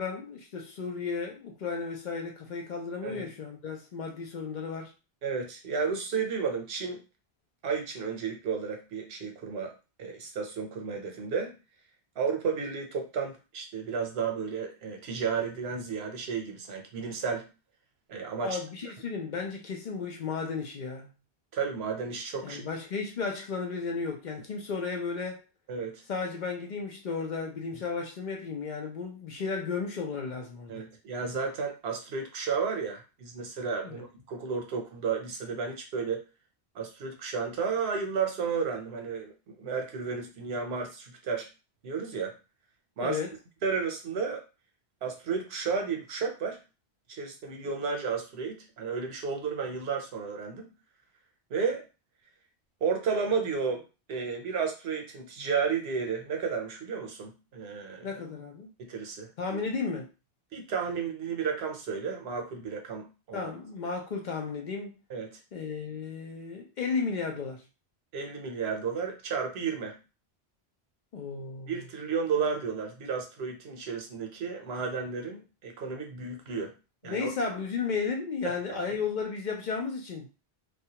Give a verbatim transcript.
işte Suriye, Ukrayna vesaire kafayı kaldıramıyor evet. ya şu an. Biraz maddi sorunları var. Evet. Yani Rusya'yı duymadım. Çin, Ay için öncelikli olarak bir şey kurma, e, istasyon kurma hedefinde. Avrupa Birliği toptan işte biraz daha böyle e, ticariden ziyade şey gibi sanki bilimsel e, amaç. Abi bir şey söyleyeyim. Bence kesin bu iş maden işi ya. Tabii maden işi çok yani şey. Başka hiçbir açıklanabilir yanı yok. Yani kimse oraya böyle evet. sadece ben gideyim işte orada bilimsel araştırma yapayım. Yani bu bir şeyler görmüş olmaları lazım orada. Evet. Ya zaten asteroid kuşağı var ya. Biz mesela evet. ilkokul, ortaokulda, lisede ben hiç böyle asteroid kuşağını ta yıllar sonra öğrendim. Hani Merkür, Venüs, Dünya, Mars, Jüpiter diyoruz ya. Mars evet. Jüpiter arasında asteroid kuşağı diye bir kuşak var. İçerisinde milyonlarca asteroid. Hani öyle bir şey olduğunu ben yıllar sonra öğrendim. Ve ortalama diyor bir asteroidin ticari değeri ne kadarmış biliyor musun? Ee, ne kadar abi? Getirisi. Tahmin edeyim mi? Bir tahminli bir rakam söyle. Makul bir rakam. Tamam. Makul tahmin edeyim. Evet. Ee, elli milyar dolar. elli milyar dolar çarpı yirmi. Oo. bir trilyon dolar diyorlar. Bir asteroidin içerisindeki madenlerin ekonomik büyüklüğü. Yani neyse o... abi üzülmeyelim. Yani Ay yolları biz yapacağımız için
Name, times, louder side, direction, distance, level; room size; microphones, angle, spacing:
voice 1, 0.0-4.9 18.4-21.1 22.4-25.4 26.1-30.8 33.8-34.0 43.0-43.3 58.0-58.7 59.4-60.1 63.3-64.9 65.5-67.6 71.1-71.8 77.0-80.3, left 5 dB, 55° left, 0.6 m, -34 dB
voice 2, 5.2-7.0 7.6-9.7 10.0-11.5 12.2-17.5 18.1-18.6 21.5-22.6 25.7-26.0 30.7-36.2 36.7-41.5 41.8-42.3 43.0-43.2 43.6-44.4 45.0-46.6 47.1-50.7 51.5-51.8 52.8-58.2 58.8-59.6 60.5-63.5 65.1-65.4 68.1-70.0 71.7-76.7 77.0-77.3 78.4-78.5, right 5 dB, 80° right, 0.9 m, -32 dB
2.2 x 2.2 x 2.8 m
omnidirectional pair, 1.0 m